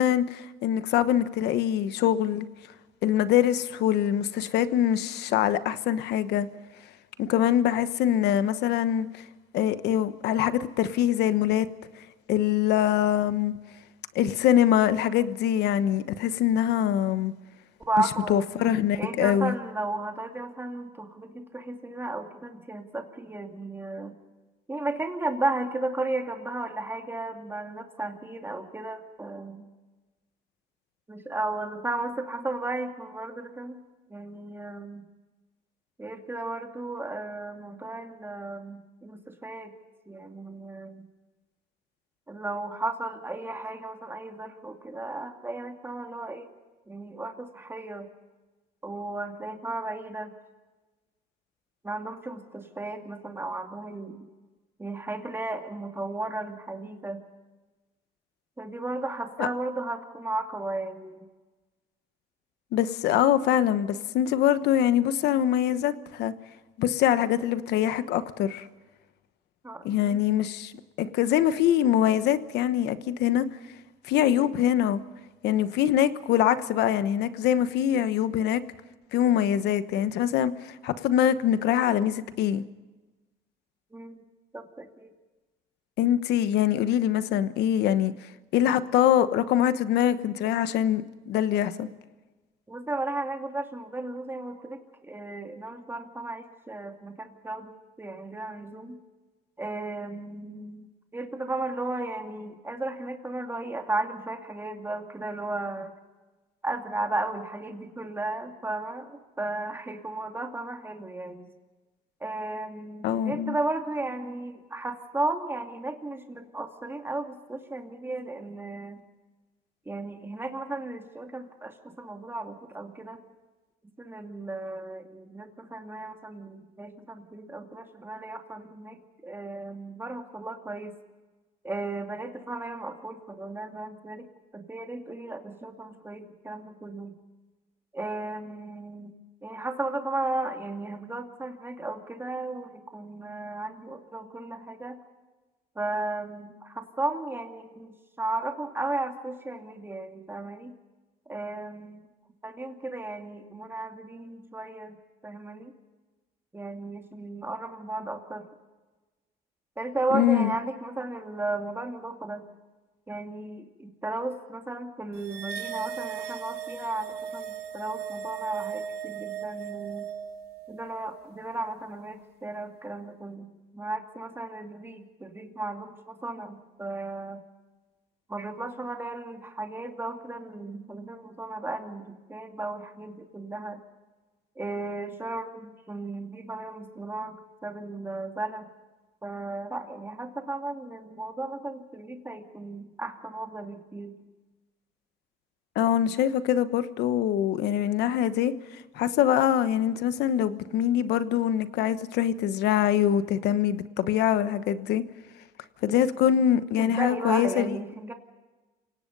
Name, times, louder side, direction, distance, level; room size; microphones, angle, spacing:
voice 1, 0.0-2.5 3.0-6.5 7.2-9.1 9.5-11.7 12.3-13.5 14.1-17.3 18.3-19.5 59.4-59.5 62.7-66.3 66.8-68.7 69.8-70.7 71.0-73.5 74.0-75.0 75.4-78.6 79.1-82.6 86.0-88.1 88.5-91.9 113.0-113.5 160.1-160.5 195.7-198.5 198.9-205.0 205.8-207.8, left 11 dB, 80° left, 1.2 m, -24 dB
voice 2, 17.9-18.4 19.0-24.2 24.7-29.7 31.1-33.8 34.1-35.0 36.0-39.7 40.1-41.0 42.3-46.5 46.9-48.1 48.8-50.3 51.8-54.3 54.8-57.2 58.6-61.3 69.6-70.2 83.9-84.2 84.5-85.1 92.7-99.0 99.6-105.9 106.6-111.5 112.2-119.0 119.9-123.2 124.0-131.0 131.6-137.2 137.9-139.1 139.4-145.0 145.8-150.7 151.3-152.0 152.4-155.0 155.2-155.7 156.5-158.5 159.8-162.4 163.1-170.1 170.7-173.5 173.7-177.4 178.3-183.8 184.6-188.7 189.2-194.1 206.8-208.1, right 2 dB, 15° right, 2.6 m, -34 dB
sound 1, 165.3-171.8, right 8 dB, 75° right, 2.3 m, -37 dB
28.0 x 18.0 x 5.4 m
cardioid pair, 110°, 17 cm